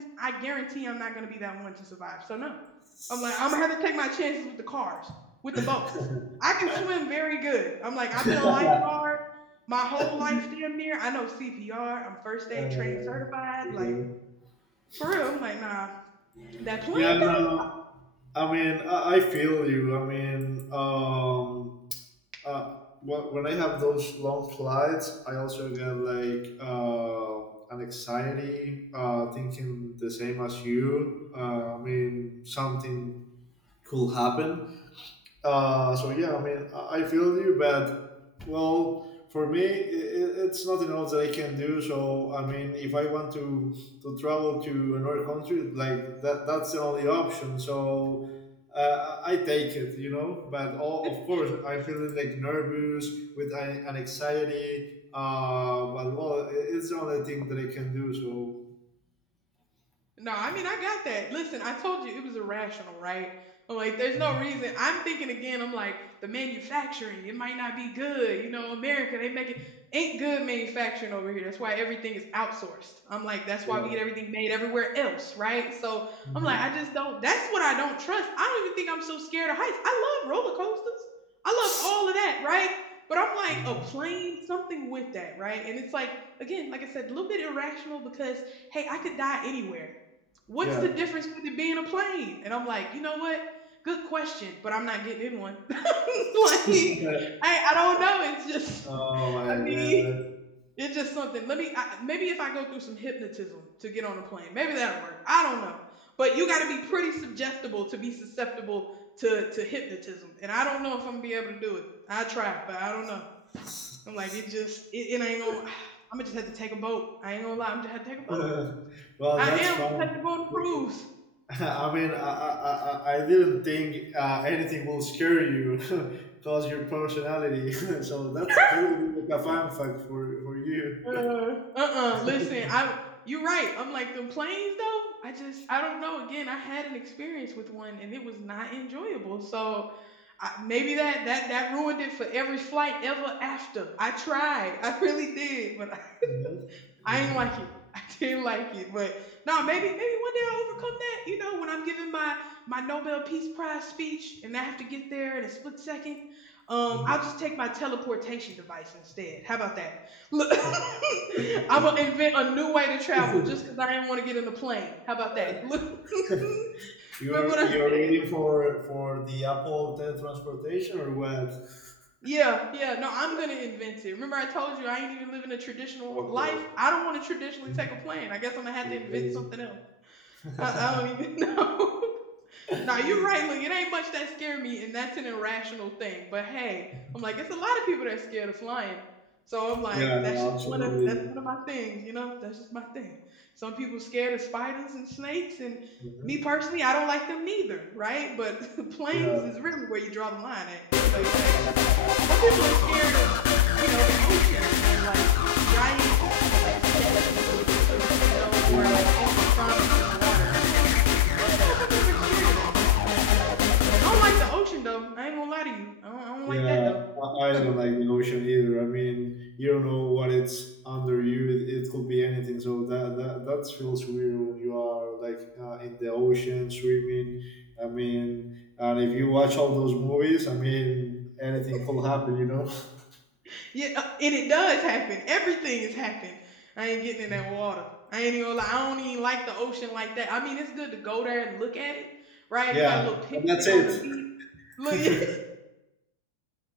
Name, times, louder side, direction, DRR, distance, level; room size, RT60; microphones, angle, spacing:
voice 1, 0.0-2.5 3.1-5.1 5.4-5.8 6.4-9.2 9.7-13.9 15.0-15.9 16.6-17.4 51.3-51.4 60.2-63.3 63.7-65.9 66.2-81.0 81.4-82.7 83.1-86.1 86.4-89.9 90.5-93.4 93.8-96.9 97.2-98.9 99.1-100.0 100.8-105.8 106.2-108.8 109.2-113.2 113.5-113.7 114.1-118.4 119.4-121.0 128.5-128.8 131.0-132.9 133.3-146.3 146.7-147.7 147.9-165.8 166.1-166.7 167.0-168.1 172.2-179.8 180.1-182.1 182.5-186.8 187.1-189.0 189.5-193.1 193.6-195.8 196.2-203.3 203.8-205.2 205.5-210.9 211.4-213.6 214.0-217.0 231.7-231.8 233.4-237.9 238.1-244.2 244.8-245.4, right 3 dB, 20° right, 1 dB, 0.7 m, -30 dB
voice 2, 3.0-3.4 5.5-6.2 6.7-6.8 8.1-8.8 10.0-10.4 12.5-13.2 13.6-14.1 14.9-15.2 16.4-17.6 18.3-22.0 22.4-33.1 33.9-35.1 35.4-38.0 38.4-38.9 39.3-48.2 48.7-54.8 55.1-58.5 64.2-64.4 73.7-73.9 76.2-76.6 81.6-81.9 83.5-83.9 90.6-90.9 96.7-97.2 98.9-100.2 106.9-107.0 113.6-114.0 114.2-114.4 115.4-115.6 118.3-120.1 120.5-120.8 121.5-131.2 146.3-146.6 147.0-147.3 156.9-157.1 161.3-161.4 161.7-161.8 163.1-163.5 165.3-165.6 166.2-166.4 166.8-171.9 173.3-173.4 176.1-176.6 177.6-177.9 178.8-179.4 180.4-181.0 182.7-183.3 189.9-191.2 196.0-196.4 199.1-199.4 208.6-209.1 210.3-210.7 211.3-211.5 216.5-228.4 228.8-232.9 237.3-237.4 242.7-243.0 243.3-244.0 244.6-245.2, equal, 5° left, 1 dB, 1.1 m, -29 dB
sound 1, 200.9-214.5, left 12 dB, 50° left, 0.4 m, -23 dB
8.8 x 3.4 x 4.2 m, 0.93 s
figure-of-eight pair, 90°, 0 cm